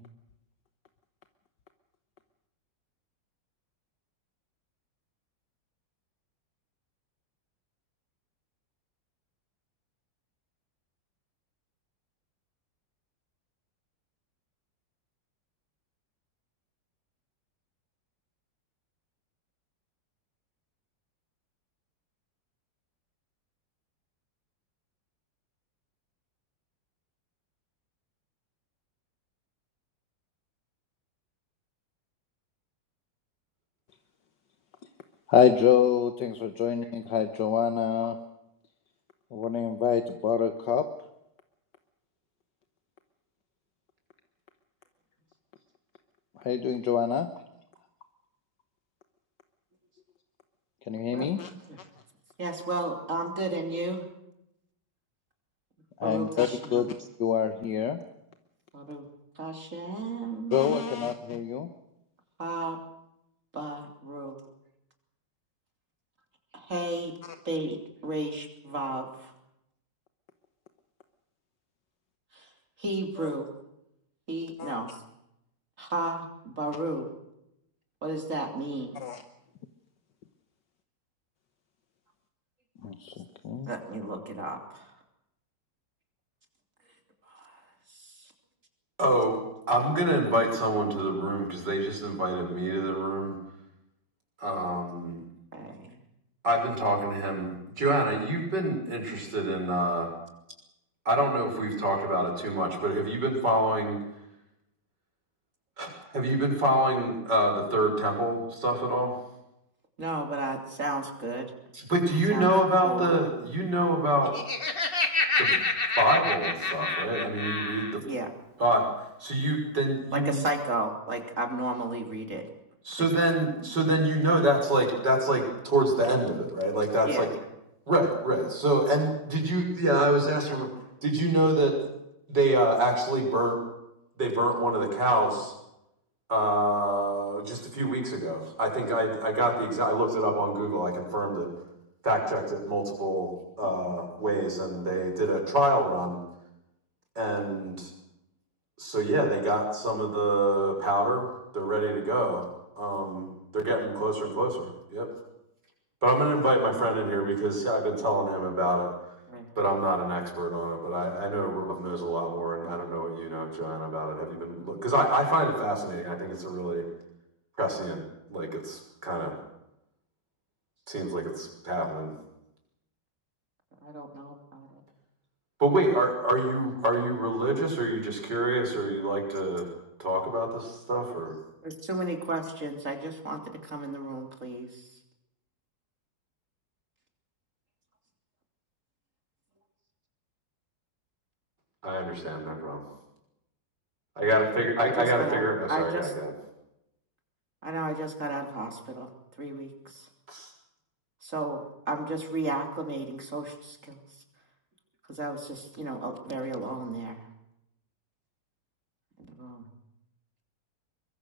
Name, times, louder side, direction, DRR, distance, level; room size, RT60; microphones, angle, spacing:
voice 1, 35.3-38.1 39.3-40.8 46.4-47.3 50.9-51.5 56.0-56.9 57.2-58.0 60.5-61.7 73.2-73.3 74.6-74.8 79.0-79.2 82.8-83.1 83.4-83.7, left 8 dB, 70° left, 8 dB, 1.7 m, -26 dB
voice 2, 52.4-54.0 56.0-56.9 58.7-59.0 59.4-60.8 62.4-62.8 63.5-64.4 66.5-67.1 67.5-69.1 72.8-73.5 74.3-74.9 75.8-77.1 78.0-79.0 83.7-84.9 87.3-87.5 95.5-96.0 110.0-111.5 112.3-112.5 112.8-113.2 118.0-118.3 120.1-122.4 127.1-127.3 143.9-144.0 159.3-159.5 173.8-174.8 181.6-184.8 195.0-195.4 195.7-196.1 197.6-199.1 199.4-200.1 201.2-204.0 205.1-207.2 209.4-209.6, right 2 dB, 45° right, 4 dB, 3.9 m, -33 dB
voice 3, 89.0-89.4 89.7-93.4 94.4-95.2 96.4-100.1 101.1-104.0 105.8-109.1 111.7-114.3 115.4-115.6 116.0-118.0 118.6-118.9 119.2-120.5 122.9-127.3 127.9-130.7 131.0-131.8 132.3-133.6 134.2-135.5 136.3-141.5 142.0-146.2 147.2-147.9 148.8-152.5 152.8-155.1 156.0-158.9 159.6-166.8 167.6-168.0 168.3-169.4 170.9-172.1 175.6-179.7 180.0-181.3 191.8-192.8 194.2-196.3 200.3-200.5, right 1 dB, 65° right, 3 dB, 7.0 m, -26 dB
Laughter, 114.1-118.0, left 3 dB, 30° left, 2.1 m, -28 dB
23.5 x 23.0 x 6.6 m, 0.82 s
omnidirectional pair, 2.0 m